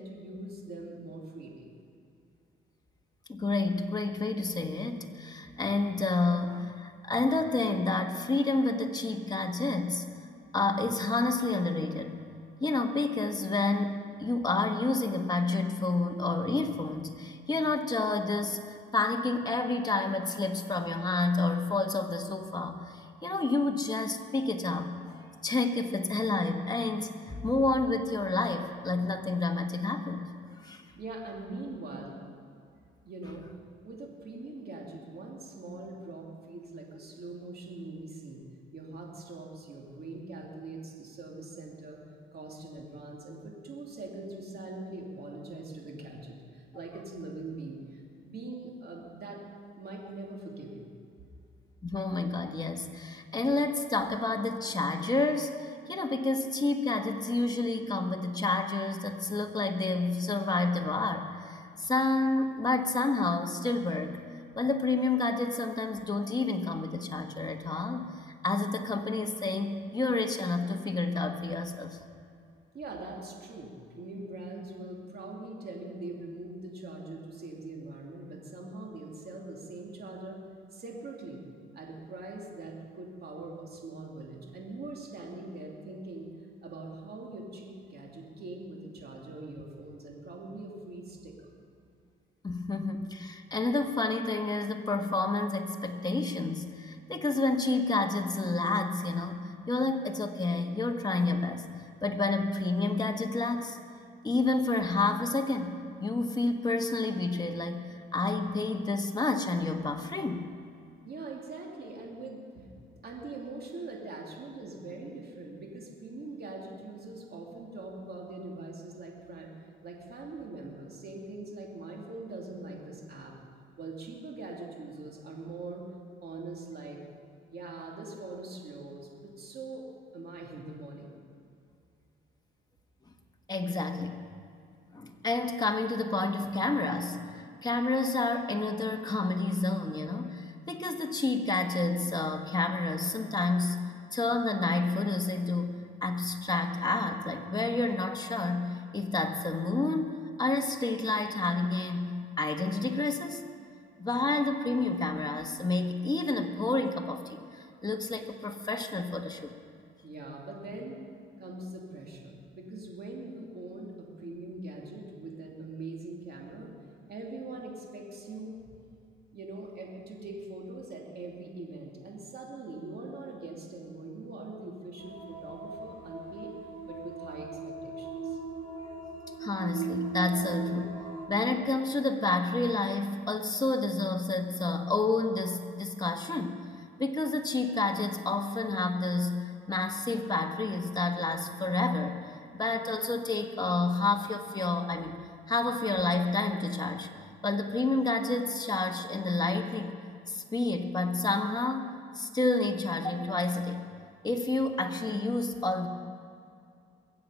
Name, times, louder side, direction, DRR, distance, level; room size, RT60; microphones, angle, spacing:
voice 1, 0.0-1.7 30.9-32.2 33.1-33.5 33.8-38.4 38.7-42.0 42.3-49.4 49.7-50.9 72.7-80.4 80.7-81.4 81.7-86.3 86.6-91.5 111.0-119.5 119.8-123.3 123.8-125.8 126.2-127.0 127.4-131.1 160.0-161.0 161.4-166.7 167.1-168.6 169.3-176.5 176.9-178.4, right 2 dB, 50° right, -1 dB, 2.8 m, -42 dB
voice 2, 3.3-10.0 10.5-12.2 12.6-30.3 30.6-30.8 51.8-64.2 64.6-72.0 92.4-101.7 102.0-103.8 104.2-107.8 108.1-110.4 133.5-134.2 134.9-143.8 144.1-145.7 146.0-153.4 154.0-159.5 179.4-180.9 181.3-186.6 187.0-195.2 195.5-197.1 197.4-199.9 200.3-203.8 204.2-205.9, left 3 dB, 20° left, 4 dB, 1.4 m, -30 dB
sound 1, 175.0-181.3, right 5 dB, 75° right, 2.5 m, -39 dB
22.5 x 7.8 x 5.5 m, 2.4 s
cardioid pair, 90°, 20 cm